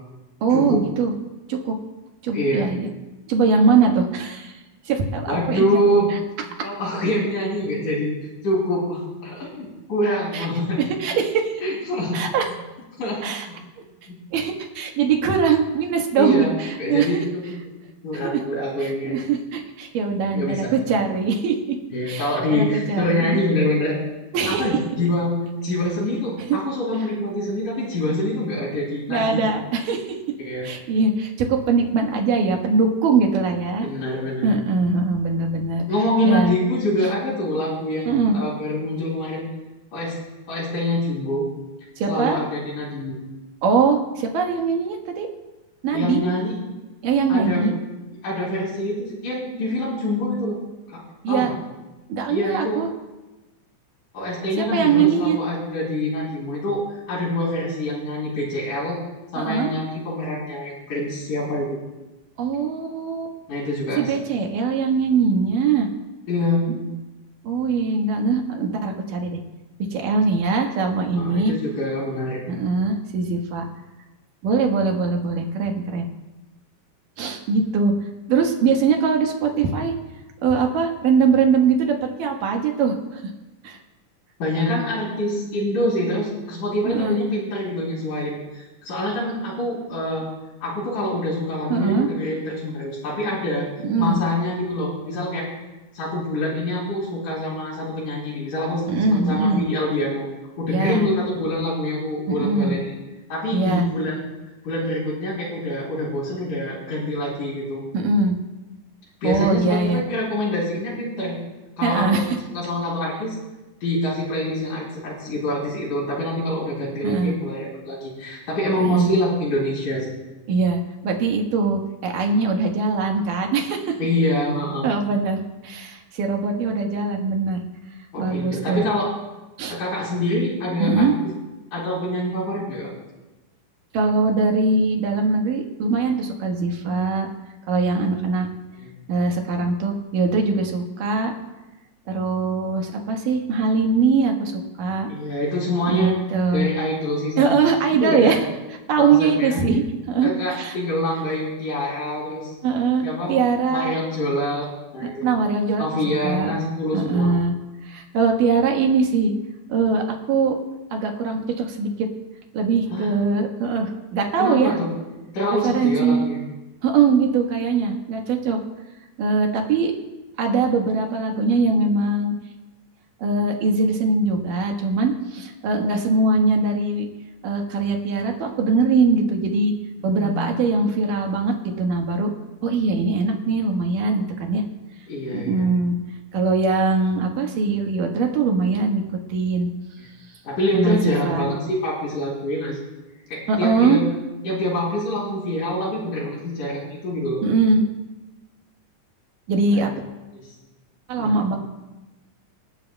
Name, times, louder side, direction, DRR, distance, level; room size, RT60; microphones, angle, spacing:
voice 1, 0.4-1.1 1.5-1.8 2.2-2.9 3.3-4.6 4.9-5.8 10.3-10.5 10.8-11.6 12.1-12.5 13.2-13.5 14.3-17.2 18.2-18.4 18.8-21.6 22.1-23.4 24.3-24.7 26.5-26.6 29.1-30.2 30.6-33.9 34.4-35.9 36.2-36.5 38.1-38.4 42.0-42.4 43.6-45.3 45.8-46.2 47.0-47.7 51.2-51.5 52.1-52.9 54.6-55.4 59.4-59.7 62.4-63.3 64.0-65.9 66.7-66.8 67.4-69.4 69.9-71.5 72.5-73.6 74.4-76.0 77.2-77.9 78.3-79.9 80.4-83.2 83.6-83.8 86.8-87.2 91.7-92.1 93.8-94.3 98.9-99.7 100.7-101.1 102.3-102.8 103.5-103.9 107.9-108.4 109.2-110.0 111.8-112.3 117.0-117.4 118.8-119.1 120.5-123.9 124.8-127.6 128.2-128.8 129.6-129.7 130.8-131.1 133.9-137.3 137.7-138.5 139.1-141.3 142.1-145.1 145.9-146.7 147.4-148.5 148.9-150.8 152.6-153.9 155.0-155.9 156.2-156.5 156.9-157.5 157.9-159.3 159.7-160.6 160.9-162.1 162.5-164.8 165.5-166.2 166.8-168.6 169.2-169.9 170.4-172.3 173.2-177.1 177.4-179.7 180.0-182.3 182.6-184.6 185.3-186.0 186.3-189.0 189.3-189.7 190.7-191.5 193.5-194.0 197.4-197.8 199.5-199.9 201.1-201.6, right 4 dB, 75° right, 2 dB, 3.1 m, -21 dB
voice 2, 2.3-2.6 5.3-6.1 6.6-8.1 8.4-10.8 11.6-12.2 13.0-13.2 13.5-13.6 14.1-14.2 16.2-16.5 16.8-19.2 20.3-20.7 21.9-24.0 24.5-25.3 25.6-29.4 30.4-30.7 33.8-34.5 35.9-39.5 39.9-40.1 40.5-41.5 42.1-43.2 45.9-46.6 47.3-47.6 48.2-50.6 50.9-51.0 51.3-51.5 52.3-52.8 54.1-59.0 59.3-61.7 63.5-64.1 66.3-66.7 71.1-72.4 84.4-90.2 90.6-93.7 94.0-95.5 95.9-100.2 100.6-103.0 103.3-104.2 104.6-107.9 109.2-111.4 111.8-112.3 112.5-113.3 113.8-120.1 124.0-124.9 128.1-129.1 129.7-131.1 131.7-132.9 138.8-138.9 145.1-146.2 146.5-147.6 147.9-148.4 149.0-149.6 150.2-152.5 153.0-153.3 153.7-154.7 154.9-155.3 155.8-157.3 162.9-163.1 164.4-164.9 165.3-166.4 180.0-180.5 185.1-185.6 190.0-190.1 190.4-192.8 193.3-194.0 194.4-197.4 199.7-199.8 200.3-200.5 201.2-201.4, left 1 dB, 70° left, -7 dB, 5.0 m, -25 dB
28.0 x 11.5 x 2.3 m, 1.1 s
omnidirectional pair, 3.8 m